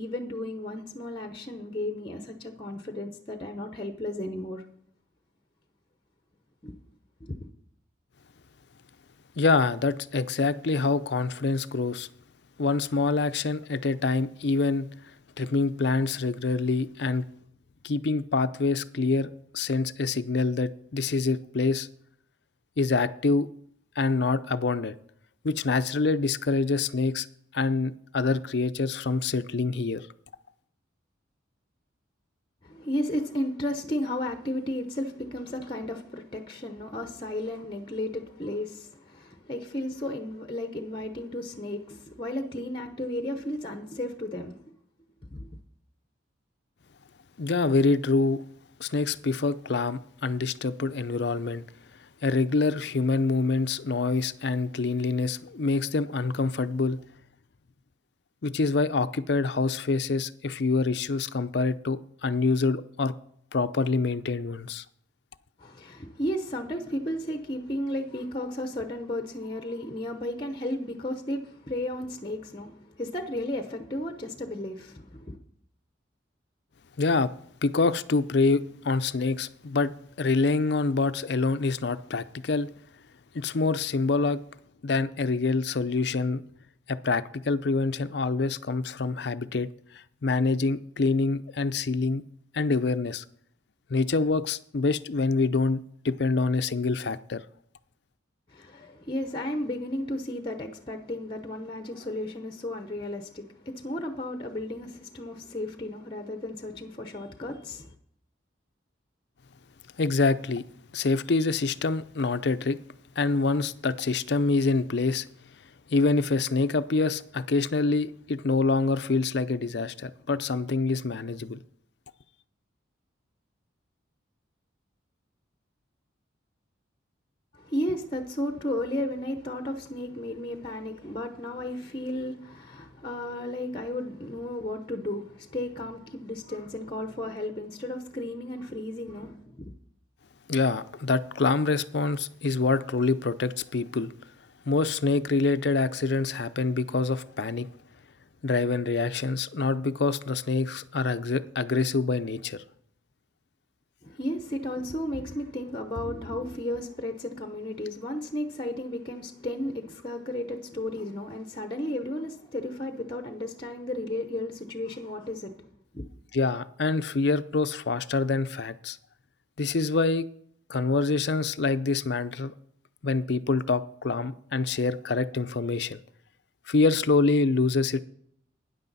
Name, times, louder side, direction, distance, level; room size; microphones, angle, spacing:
voice 1, 0.0-4.6 6.6-6.8 7.2-7.5 32.6-44.6 45.3-45.5 65.6-75.4 98.5-107.9 127.5-139.7 154.0-165.7 165.9-166.0, left 1 dB, 25° left, 0.8 m, -34 dB
voice 2, 9.4-12.1 12.6-14.9 15.4-17.2 17.8-21.9 22.8-23.5 24.0-24.9 25.4-27.3 27.5-30.1 47.4-48.4 48.8-51.6 52.2-57.0 58.4-63.1 63.5-64.8 77.0-77.3 77.6-82.7 83.3-84.4 84.8-86.4 86.9-89.7 90.2-92.2 92.5-93.2 93.9-97.4 110.0-110.7 110.9-112.8 113.2-115.3 115.9-121.6 140.5-144.1 144.7-147.7 148.4-152.6 166.3-169.0 169.6-170.3 170.7-172.5 173.0-176.0 176.7-178.0, left 3 dB, 60° left, 0.5 m, -26 dB
13.0 x 9.8 x 4.1 m
head